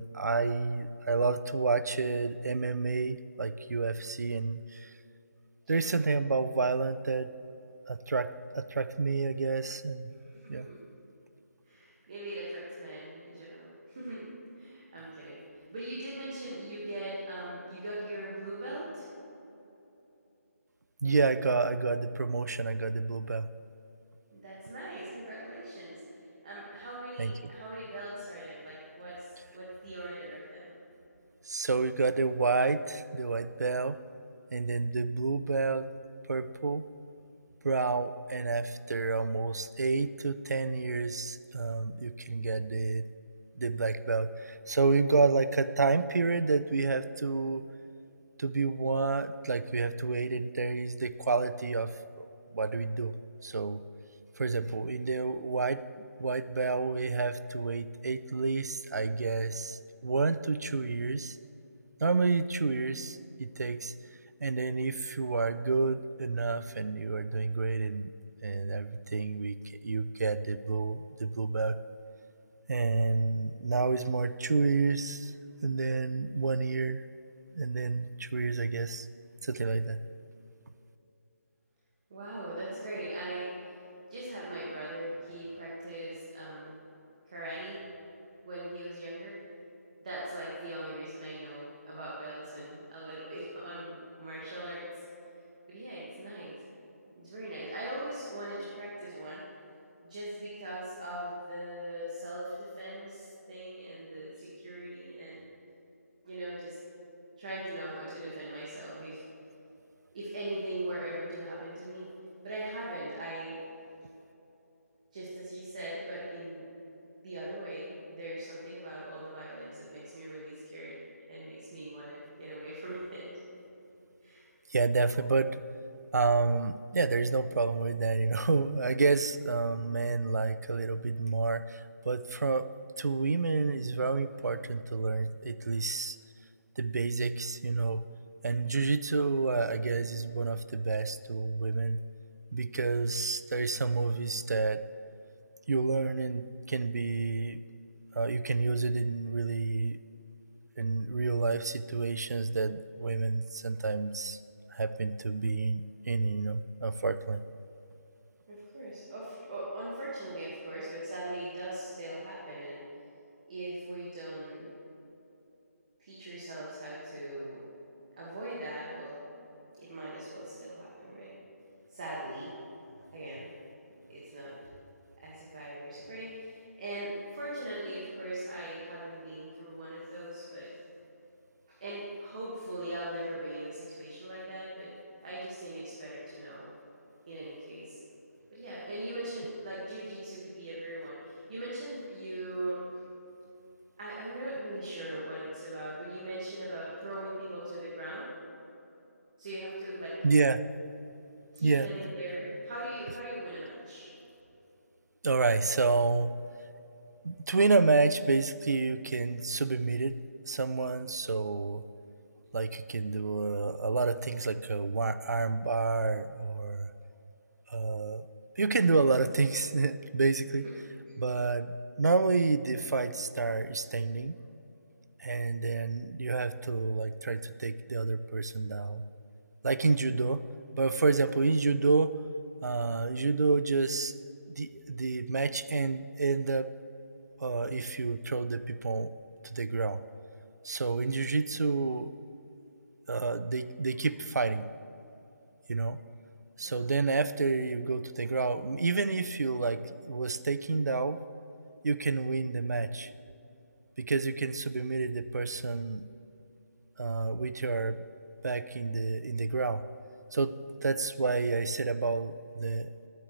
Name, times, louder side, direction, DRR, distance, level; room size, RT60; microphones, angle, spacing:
voice 1, 0.0-4.9 5.7-7.3 7.9-10.1 10.5-10.7 21.0-23.5 27.2-27.5 31.5-34.0 34.5-35.9 36.3-36.9 37.6-43.0 43.5-47.6 48.4-51.9 52.2-52.3 52.5-53.1 53.4-53.8 54.4-55.8 56.2-61.4 62.0-63.9 64.4-68.1 68.4-71.8 72.7-75.3 75.6-77.0 77.5-79.1 79.4-80.0 124.7-125.6 126.1-132.7 133.0-136.2 136.8-138.0 138.4-142.0 142.5-144.8 145.7-147.6 148.1-150.0 150.8-154.4 154.7-157.4 200.2-200.6 201.6-201.9 205.2-206.3 207.2-210.2 210.4-211.8 212.5-216.9 217.7-218.3 218.6-220.7 221.2-224.4 225.2-229.0 229.6-230.4 230.8-232.1 232.6-234.1 234.5-236.7 237.4-239.1 239.4-240.0 240.6-242.1 243.1-244.7 245.7-246.0 246.6-251.2 251.8-253.1 254.0-256.1 257.0-258.0 258.4-259.8 260.3-260.6 260.8-262.9, right 4 dB, 80° right, 13 dB, 0.5 m, -29 dB
voice 2, 10.2-10.8 11.7-14.3 14.6-15.4 15.7-19.1 24.3-26.0 26.4-30.8 82.1-83.5 84.1-86.7 87.3-87.8 88.5-89.4 90.0-95.0 95.7-96.5 97.2-99.4 100.0-105.4 106.2-106.8 107.4-109.2 110.1-112.1 112.4-113.5 115.1-116.6 117.2-121.0 121.3-123.3 124.2-124.5 135.7-135.8 158.5-162.8 163.5-164.7 166.0-167.6 168.2-169.2 169.8-171.3 171.9-172.5 173.1-173.5 174.1-174.7 175.2-180.7 181.7-184.9 185.2-186.7 187.3-188.0 188.5-192.8 194.0-198.3 199.4-200.2 201.5-204.1 246.6-246.9, right 1 dB, 25° right, -7 dB, 1.8 m, -40 dB
19.5 x 9.1 x 3.2 m, 3.0 s
figure-of-eight pair, 175°, 9 cm